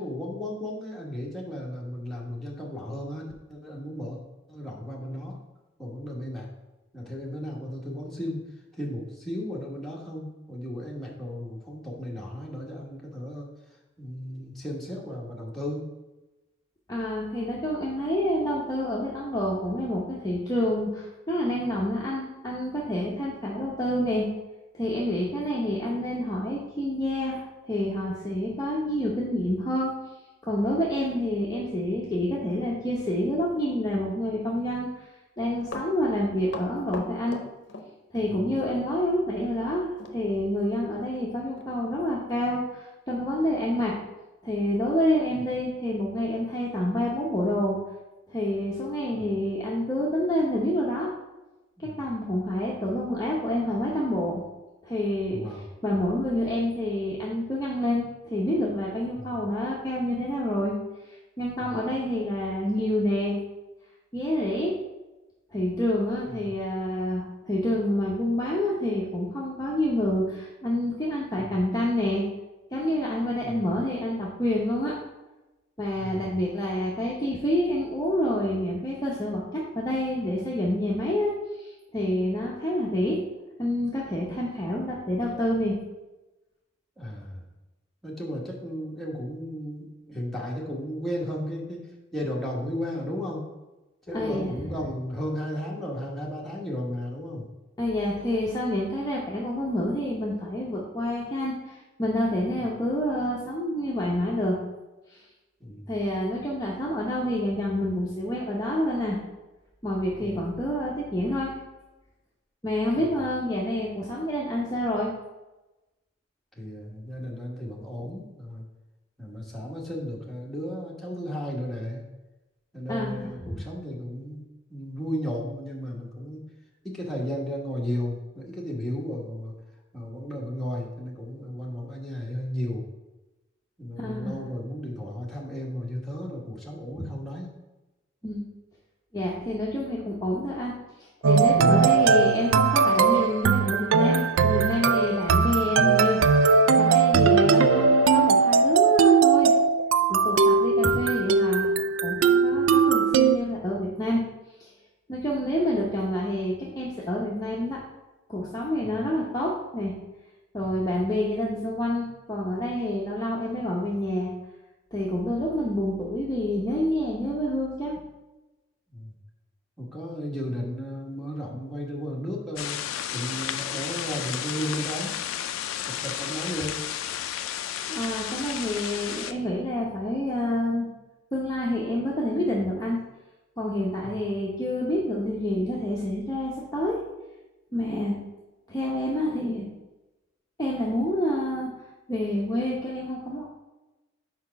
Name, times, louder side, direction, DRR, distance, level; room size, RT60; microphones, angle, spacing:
voice 1, 0.0-4.2 4.5-5.4 5.8-6.5 6.9-8.5 8.7-13.5 14.0-15.9 38.3-38.5 49.1-49.2 51.8-52.0 55.3-55.7 59.1-59.4 61.6-61.8 66.2-66.5 71.3-71.4 73.4-73.6 75.9-76.3 87.0-87.5 88.0-93.5 94.1-97.5 102.5-102.7 105.6-105.9 110.2-110.5 112.9-113.1 116.6-118.6 119.2-122.0 122.7-124.4 124.7-126.4 126.8-129.5 129.9-132.8 133.8-137.6 141.9-142.3 152.6-152.8 158.8-159.1 160.7-160.9 168.9-169.1 169.8-172.8 173.1-175.2 175.9-176.8 184.0-184.2, equal, ahead, -4 dB, 1.1 m, -34 dB
voice 2, 16.9-24.3 24.7-29.9 30.4-34.9 35.4-37.4 38.1-43.9 44.4-47.8 48.3-51.1 51.8-54.4 54.8-60.7 61.4-63.4 64.1-64.7 65.5-72.3 72.7-74.9 75.8-81.3 81.6-81.7 81.9-83.2 83.6-85.8 94.1-94.8 97.8-104.6 105.1-105.2 105.9-109.2 109.8-111.5 112.6-115.1 122.9-123.7 134.0-134.4 136.9-137.1 138.2-138.5 139.1-140.7 141.2-146.2 146.7-149.5 150.1-154.2 154.6-154.7 155.1-157.8 158.3-160.0 160.5-164.3 164.9-167.9 177.9-180.9 181.3-183.0 183.6-187.0 187.7-188.2 188.7-189.7 190.6-191.7 192.1-193.4, left 1 dB, 20° left, -4 dB, 0.7 m, -28 dB
Run, 35.4-38.3 38.6-38.7 40.0-40.2 40.5-40.6 41.1-41.2 41.6-41.7 42.3-42.4, left 2 dB, 60° left, 0.7 m, -38 dB
sound 1, 141.2-153.4, right 5 dB, 75° right, 0.3 m, -20 dB
sound 2, 172.6-179.3, left 10 dB, 85° left, 0.4 m, -32 dB
4.8 x 4.4 x 5.7 m, 1.1 s
head